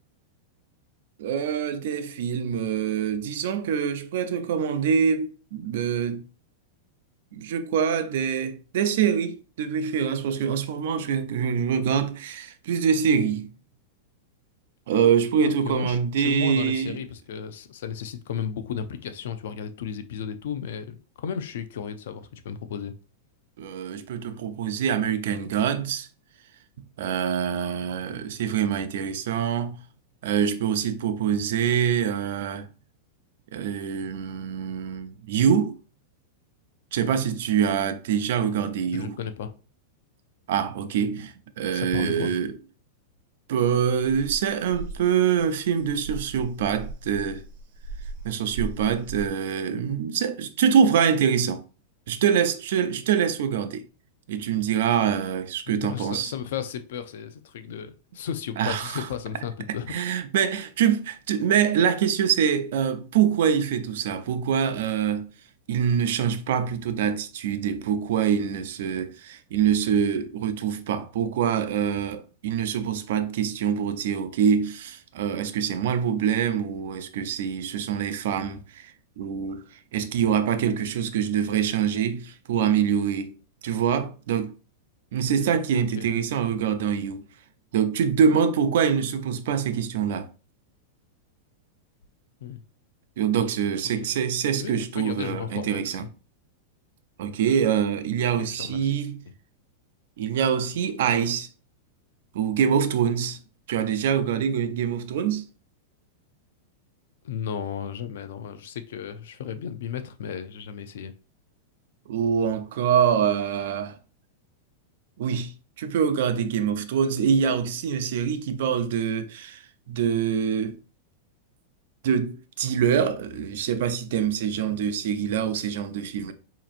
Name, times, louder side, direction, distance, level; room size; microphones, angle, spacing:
voice 1, 1.2-6.2 7.3-13.5 14.9-17.0 23.6-26.1 27.0-29.8 30.2-32.7 33.5-35.8 36.9-39.2 40.5-42.6 43.5-47.4 48.2-51.6 52.1-53.8 54.3-56.3 58.6-59.1 59.9-65.3 65.7-79.6 79.9-83.4 83.6-84.6 85.1-87.2 87.7-90.3 93.2-96.0 97.2-99.2 100.2-101.5 102.3-103.4 103.7-105.5 112.1-114.0 115.2-119.6 119.9-120.8 122.0-126.3, right 8 dB, 70° right, 0.5 m, -25 dB
voice 2, 15.4-22.9 38.9-39.5 41.7-42.3 55.7-59.9 85.7-86.1 92.4-92.6 94.0-94.2 94.6-96.0 98.2-98.9 107.2-111.1, left 8 dB, 75° left, 0.5 m, -34 dB
sound 1, 44.0-49.3, right 4 dB, 55° right, 0.9 m, -38 dB
4.9 x 2.9 x 2.5 m
supercardioid pair, 145°, 0 cm